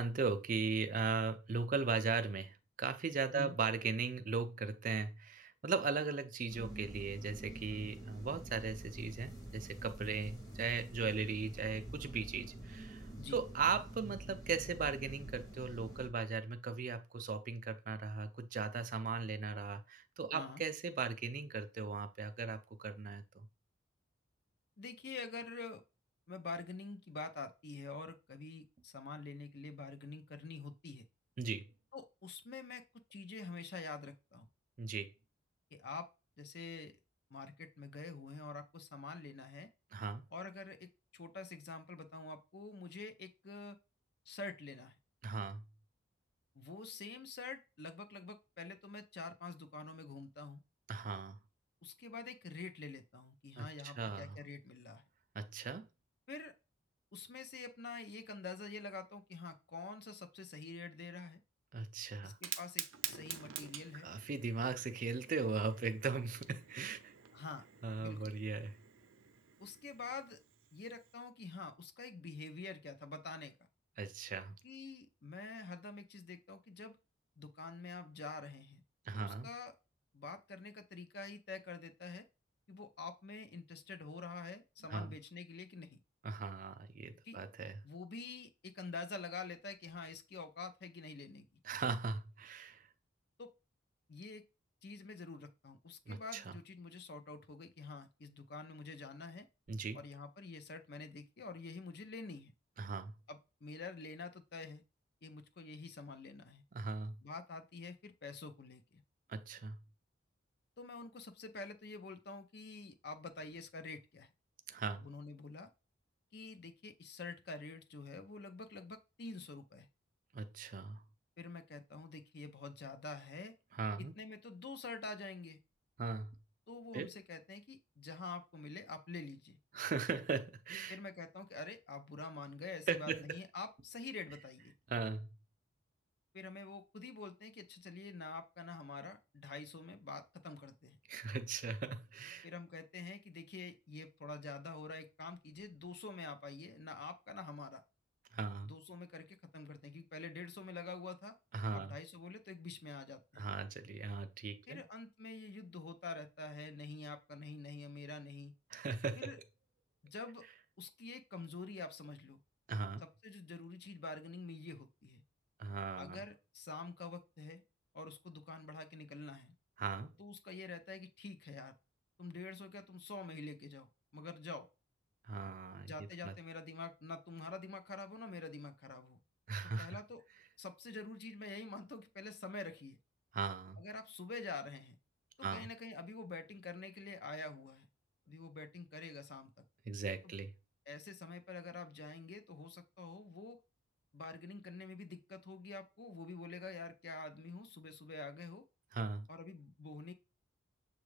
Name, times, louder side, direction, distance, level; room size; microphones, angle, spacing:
voice 1, 0.0-23.5 31.4-31.6 34.8-35.1 39.9-40.2 45.2-45.6 50.9-51.4 53.6-54.4 55.4-55.9 61.7-62.4 64.0-67.1 67.8-68.8 74.0-74.5 79.1-79.5 84.9-85.1 86.2-87.8 91.6-92.9 96.1-96.5 99.7-100.0 102.8-103.1 106.7-107.1 109.3-109.8 114.7-115.0 120.3-121.0 123.7-124.1 126.0-126.3 126.9-127.1 129.7-131.0 132.9-133.3 134.9-135.3 141.1-142.5 148.3-148.7 151.5-151.9 153.4-154.8 158.7-159.3 162.7-163.0 165.6-166.2 169.8-170.1 175.3-175.9 176.2-176.3 179.5-179.9 183.3-183.8 185.4-185.7 189.9-190.5 198.9-199.3, right 4 dB, 40° right, 0.4 m, -38 dB
sound 1, 6.5-16.1, right 1 dB, 20° left, 0.9 m, -48 dB
voice 2, 24.8-25.8 26.3-31.0 31.9-32.8 33.1-34.5 35.7-36.1 36.4-36.9 37.3-39.7 40.3-43.8 44.3-45.0 46.6-50.6 51.8-55.0 56.3-56.5 57.1-61.4 62.2-64.1 67.3-67.6 68.0-68.3 69.6-70.4 70.7-73.7 74.6-77.0 77.4-78.8 79.1-79.7 80.1-82.3 82.7-86.0 87.2-87.4 87.8-91.6 93.4-93.5 94.1-94.5 94.8-99.5 99.9-102.5 103.3-104.8 105.2-106.6 107.2-109.0 110.8-114.3 115.0-115.7 116.3-119.9 121.4-123.6 124.0-125.6 126.7-129.6 130.9-134.7 136.3-141.0 142.4-147.8 148.6-151.4 151.7-153.5 154.7-158.5 159.2-159.4 160.0-160.5 160.8-162.4 163.0-165.2 166.0-167.6 167.9-169.6 170.2-171.7 172.2-174.7 175.8-179.2 179.8-180.2 180.6-183.0 183.8-184.9 185.4-187.9 188.3-189.5 190.2-190.3 190.9-193.6 194.1-198.6 199.3-200.1, left 4 dB, 50° left, 0.5 m, -47 dB
Fire, 62.3-71.1, right 10 dB, 90° right, 0.6 m, -49 dB
7.0 x 2.3 x 3.2 m
head